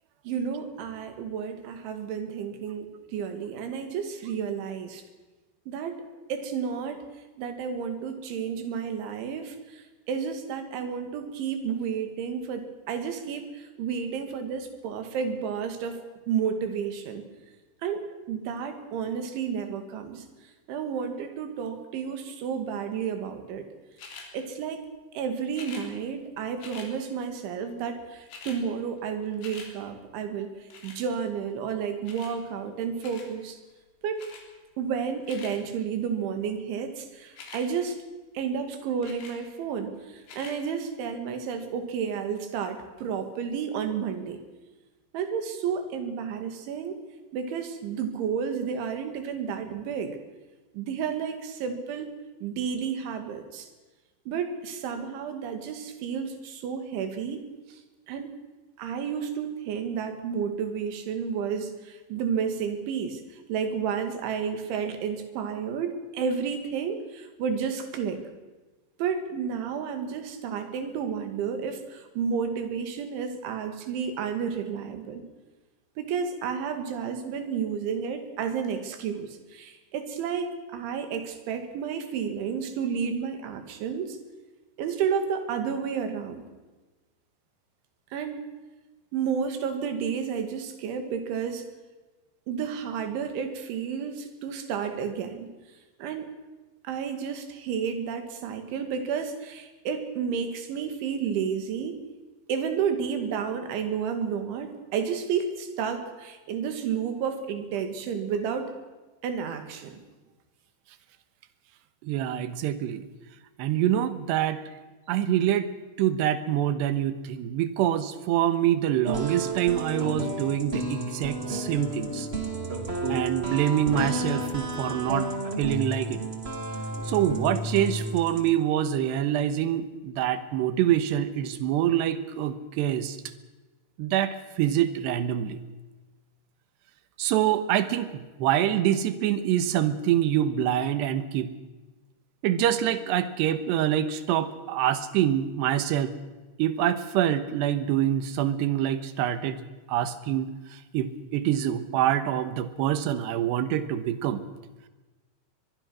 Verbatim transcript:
You know, I what I have been thinking really, and I just realized that it's not that I want to change my life. It's just that I want to keep waiting for. I just keep waiting for this perfect burst of motivation, and that honestly never comes. I wanted to talk to you so badly about it. It's like every night I promise myself that tomorrow I will wake up, I will journal or like work out and focus. But when eventually the morning hits, I just end up scrolling my phone and I just tell myself, okay, I'll start properly on Monday. And it's so embarrassing because the goals they aren't even that big. They are like simple daily habits. But somehow that just feels so heavy. And I used to think that motivation was the missing piece. Like once I felt inspired, everything would just click. But now I'm just starting to wonder if motivation is actually unreliable because I have just been using it as an excuse. It's like I expect my feelings to lead my actions instead of the other way around. And most of the days I just skip because the harder it feels to start again. And I just hate that cycle because it makes me feel lazy. Even though deep down I know I'm not, I just feel stuck in this loop of intention without an action. Yeah, exactly. And you know that I relate to that more than you think because for me, the longest time I was doing the exact same things and blaming myself for not feeling like it. So, what changed for me was realizing that motivation is more like a guest that visit randomly. So, I think while discipline is something you blind and keep, it just like I kept uh, like stop asking myself if I felt like doing something, like started asking if it is a part of the person I wanted to become.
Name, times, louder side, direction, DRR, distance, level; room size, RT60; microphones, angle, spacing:
voice 1, 0.2-5.0 5.7-6.0 6.3-7.0 7.4-16.0 16.3-17.2 17.8-20.2 20.7-23.7 24.3-24.8 25.1-30.5 30.8-33.6 34.0-34.2 34.8-38.0 38.3-44.4 45.1-47.0 47.3-50.2 50.7-52.1 52.4-53.7 54.3-57.4 58.1-58.3 58.8-68.2 69.0-75.2 76.0-84.2 84.8-86.4 88.1-88.5 89.1-91.7 92.5-95.5 96.0-96.3 96.8-102.0 102.5-108.7 109.2-110.0, right 7 dB, 90° right, 7 dB, 4.5 m, -31 dB
sound 1, 24.0-24.3 25.5-25.9 26.6-26.9 27.8-27.9 28.1-28.6 29.0-29.7 30.7-31.0 32.1-32.3 33.0-33.3 34.2-34.4 35.0-35.5 37.2-37.6 39.0-39.4 40.2-40.6 41.2-41.3, left 5 dB, 75° left, 5.8 m, -44 dB
voice 2, 112.0-113.0 113.6-114.6 115.1-115.7 116.0-122.3 123.1-125.3 125.6-126.2 127.1-133.2 134.0-135.6 137.2-141.5 142.4-146.1 146.6-149.6 149.9-150.5 150.9-154.4, right 11 dB, 75° right, 12 dB, 3.2 m, -25 dB
sound 2, 119.1-128.5, right 2 dB, 45° right, 0.8 m, -32 dB
23.0 x 21.5 x 6.3 m, 1.2 s
omnidirectional pair, 5.2 m